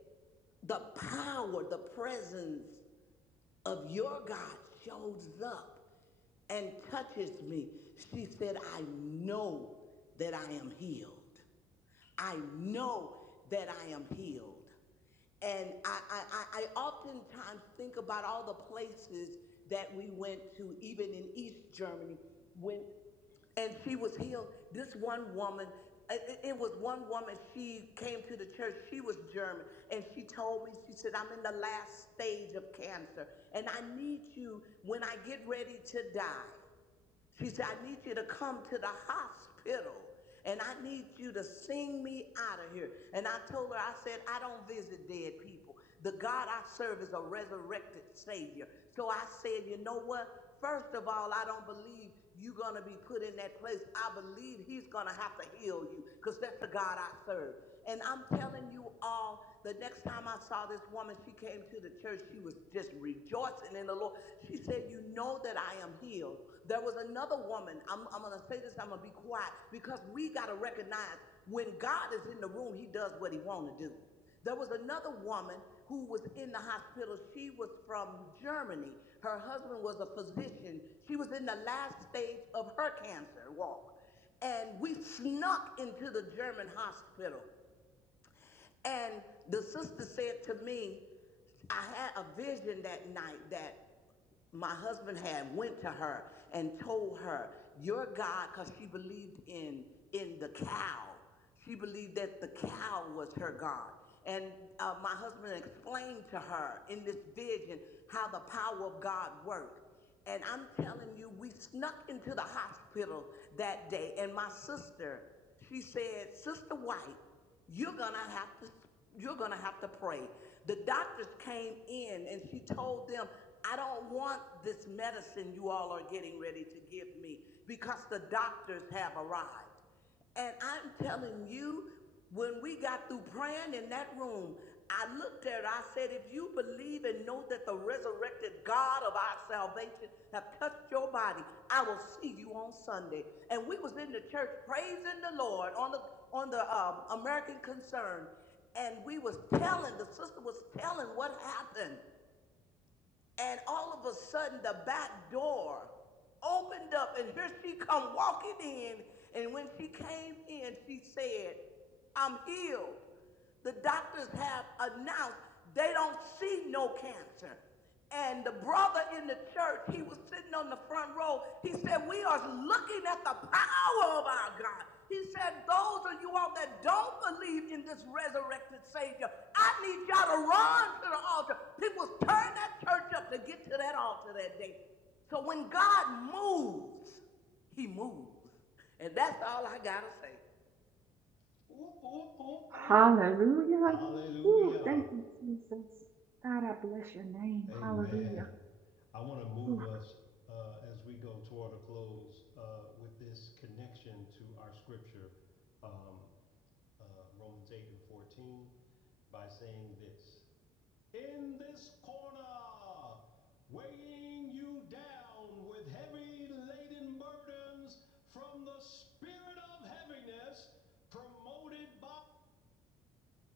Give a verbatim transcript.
the power, the presence of your God shows up and touches me. She said, I know that I am healed. I know that I am healed. And I, I, I oftentimes think about all the places that we went to, even in East Germany, when, and she was healed. This one woman, it, it was one woman, she came to the church, she was German, and she told me, she said, I'm in the last stage of cancer, and I need you, when I get ready to die, she said, I need you to come to the hospital, and I need you to sing me out of here. And I told her, I said, I don't visit dead people. The God I serve is a resurrected Savior. So I said, you know what? First of all, I don't believe you're going to be put in that place. I believe he's going to have to heal you, because that's the God I serve. And I'm telling you all, the next time I saw this woman, she came to the church, she was just rejoicing in the Lord. She said, you know that I am healed. There was another woman, I'm, I'm going to say this, I'm going to be quiet, because we got to recognize when God is in the room, he does what he wants to do. There was another woman who was in the hospital. She was from Germany. Her husband was a physician. She was in the last stage of her cancer walk. And we snuck into the German hospital. And the sister said to me, I had a vision that night that my husband had went to her and told her, your God, because she believed in, in the cow. She believed that the cow was her God. And uh, my husband explained to her in this vision how the power of God worked. And I'm telling you, we snuck into the hospital that day. And my sister, she said, Sister White, you're gonna have to, you're gonna have to pray. The doctors came in and she told them, I don't want this medicine you all are getting ready to give me, because the doctors have arrived. And I'm telling you, when we got through praying in that room, I looked at her, I said, if you believe and know that the resurrected God of our salvation have touched your body, I will see you on Sunday. And we was in the church praising the Lord on the, on the um, American Concern. And we was telling, the sister was telling what happened. And all of a sudden, the back door opened up, and here she come walking in. And when she came in, she said, I'm healed. The doctors have announced they don't see no cancer. And the brother in the church, he was sitting on the front row. He said, we are looking at the power of our God. He said, those of you all that don't believe in this resurrected Savior, I need y'all to run to the altar. People turned that church up to get to that altar that day. So when God moves, he moves. And that's all I got to say. Hallelujah. Hallelujah. Ooh, thank you, Jesus. God, I bless your name. Amen. Hallelujah. I want to move Ooh. us uh, as we go toward a close uh, with this connection to our scripture, um, uh, Romans eight and fourteen, by saying this. In this corner, weighing you down with heavy laden burdens from the spirit of heaviness, promoted by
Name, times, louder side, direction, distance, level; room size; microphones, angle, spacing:
voice 1, 0.6-2.6 3.6-5.7 6.5-9.7 10.1-11.4 12.0-13.1 13.4-14.6 15.4-19.3 19.7-22.2 22.5-22.8 23.6-25.7 26.1-33.2 33.5-36.6 37.3-45.6 46.0-48.7 49.0-50.3 50.6-57.5 57.8-59.4 59.6-71.2 71.5-74.0 74.4-75.6 75.9-78.9 79.2-80.8 81.1-83.8 84.4-87.4 88.4-91.0 91.7-93.7 94.5-99.8 100.1-101.2 101.6-103.9 104.2-107.8 108.1-109.7 110.3-115.2 115.6-117.2 117.7-118.7 119.1-127.4 127.7-129.7 130.4-131.9 132.3-139.9 140.3-141.4 141.7-143.2 143.5-146.0 146.3-148.3 148.7-152.0 153.4-155.9 156.4-161.6 162.1-163.0 163.6-165.4 165.6-167.5 168.1-174.8 175.1-179.3 179.5-184.7 185.3-187.2 187.7-188.5 188.8-190.4, left 5 dB, 25° left, 0.8 m, -39 dB
voice 2, 191.7-193.0 193.9-195.0 197.7-198.6 199.1-200.1 200.5-205.3 205.8-206.3 207.0-208.7 209.3-210.4 211.1-213.2 213.7-220.8 221.1-222.2, left 8 dB, 65° left, 1.1 m, -48 dB
voice 3, 192.7-194.0 194.4-195.9 196.4-198.5 199.7-199.9, right 6 dB, 25° right, 0.5 m, -30 dB
23.0 x 7.9 x 3.9 m
cardioid pair, 175°, 10 cm